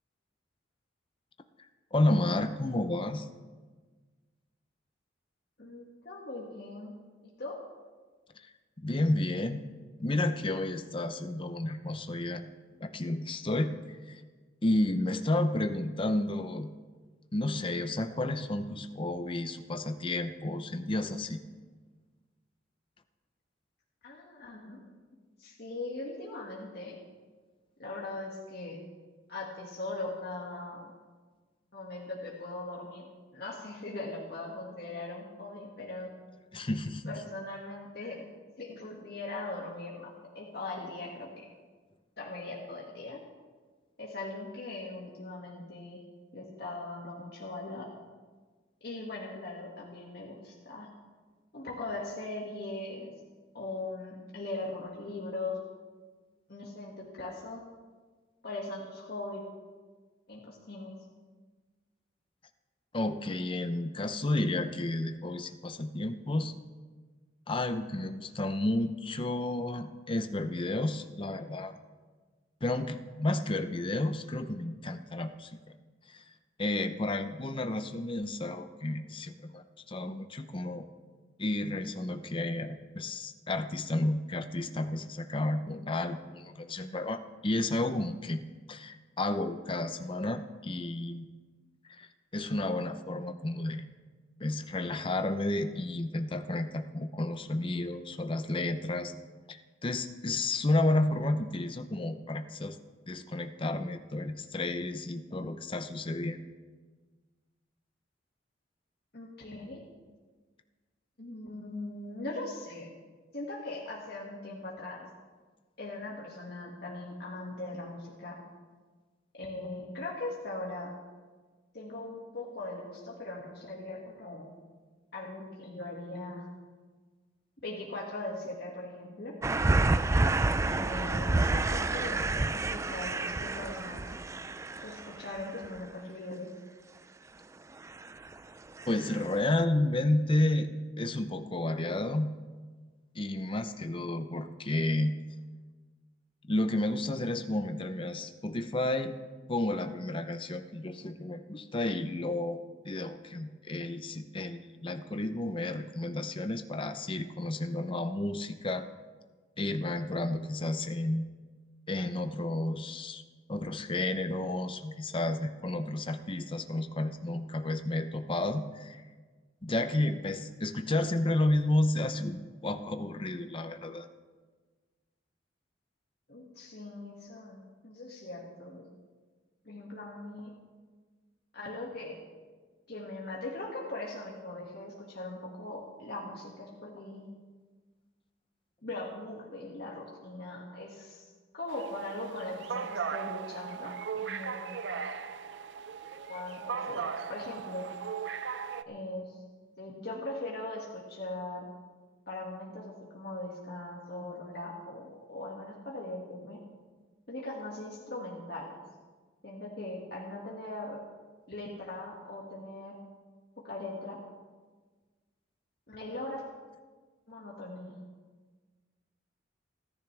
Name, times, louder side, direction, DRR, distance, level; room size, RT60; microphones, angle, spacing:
voice 1, 1.9-3.3 8.4-9.6 10.0-12.5 12.8-14.2 14.6-16.7 17.3-21.4 36.5-37.1 62.9-66.5 67.5-71.7 72.6-75.5 76.1-76.2 76.6-80.9 81.4-88.4 88.7-91.3 91.9-93.9 94.4-99.1 99.5-102.8 103.1-106.4 138.9-140.7 141.0-142.3 143.1-145.2 146.5-149.1 149.5-158.9 159.6-161.2 161.9-163.2 163.5-169.0 169.6-174.1, left 1 dB, 30° left, 8 dB, 0.7 m, -31 dB
voice 2, 5.6-7.0 7.4-7.6 24.0-24.8 25.4-27.0 27.8-28.8 29.3-30.9 31.7-36.1 37.0-38.2 38.6-41.3 42.2-43.2 44.0-46.0 46.3-47.9 48.8-50.9 51.5-53.1 53.5-55.6 56.5-57.6 58.4-59.4 60.3-61.0 109.1-109.8 111.2-112.9 113.3-115.0 115.8-118.4 119.3-120.9 121.7-124.5 125.1-126.5 127.6-129.3 130.6-134.0 134.8-136.5 176.3-178.9 179.6-180.5 181.5-182.2 182.9-187.3 188.8-191.3 191.5-194.8 196.3-197.9 198.9-199.4 199.8-201.7 202.3-206.6 207.3-208.8 209.4-211.0 211.5-213.0 213.6-214.2 215.9-216.4 217.3-218.0, left 2 dB, 55° left, -3 dB, 2.0 m, -40 dB
sound 1, 129.4-135.8 137.9-138.4 138.8-139.3 139.6-139.7, right 2 dB, 15° right, 0.3 m, -29 dB
sound 2, 191.7-198.8, right 6 dB, 70° right, 0.6 m, -37 dB
30.0 x 10.5 x 3.4 m, 1.4 s
head